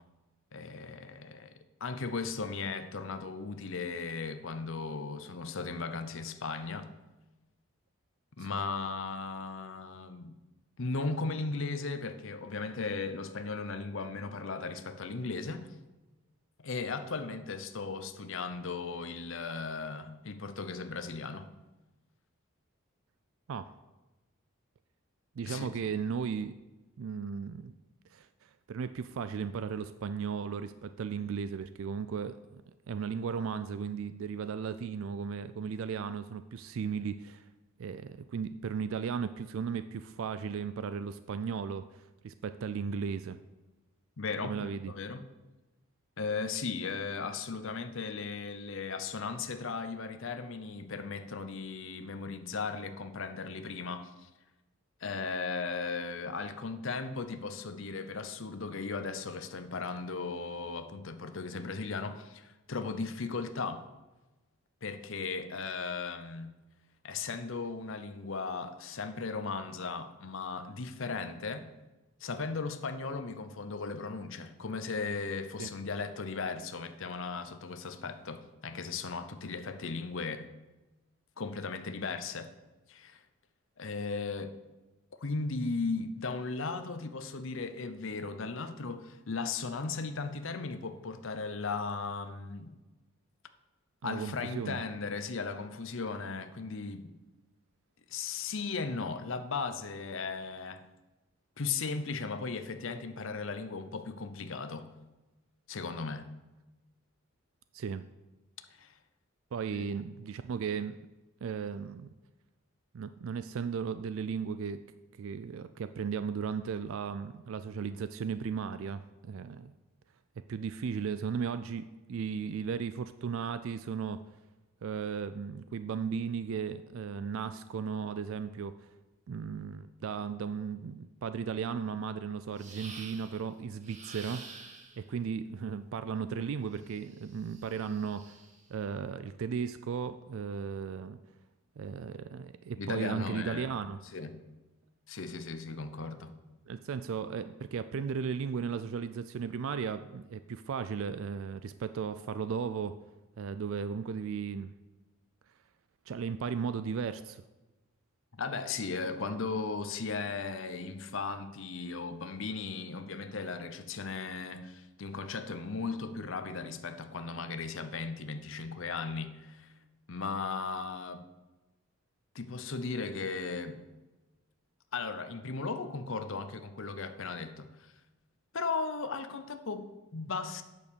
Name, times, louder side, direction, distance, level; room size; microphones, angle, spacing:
voice 1, 0.5-1.5 1.8-6.9 8.4-10.4 10.8-15.7 16.6-21.5 25.4-25.7 44.2-45.2 46.2-54.3 55.0-63.8 64.8-66.5 67.0-71.7 72.2-80.5 81.4-82.5 82.9-83.2 83.8-84.5 85.2-92.8 94.0-97.1 98.1-100.8 101.6-104.9 105.7-106.3 108.8-108.9 109.7-109.9 142.8-143.9 144.1-144.4 145.1-146.3 158.3-169.7 170.1-171.2 172.3-173.8 174.9-177.9 178.5-180.6, left 4 dB, 60° left, 0.7 m, -37 dB
voice 2, 25.4-26.5 27.0-27.7 28.1-37.4 37.8-43.4 44.4-44.9 75.6-75.7 94.0-94.8 107.7-108.0 109.5-111.0 111.4-112.1 112.9-114.8 115.2-119.7 120.5-124.2 124.8-128.9 129.3-134.5 135.0-138.3 138.7-141.2 141.8-144.0 146.7-153.0 153.4-154.7 156.1-157.4, right 6 dB, 65° right, 0.3 m, -36 dB
sound 1, 132.6-133.4 133.8-135.1 136.8-138.7, right 4 dB, 35° right, 1.1 m, -49 dB
8.4 x 6.5 x 6.8 m
head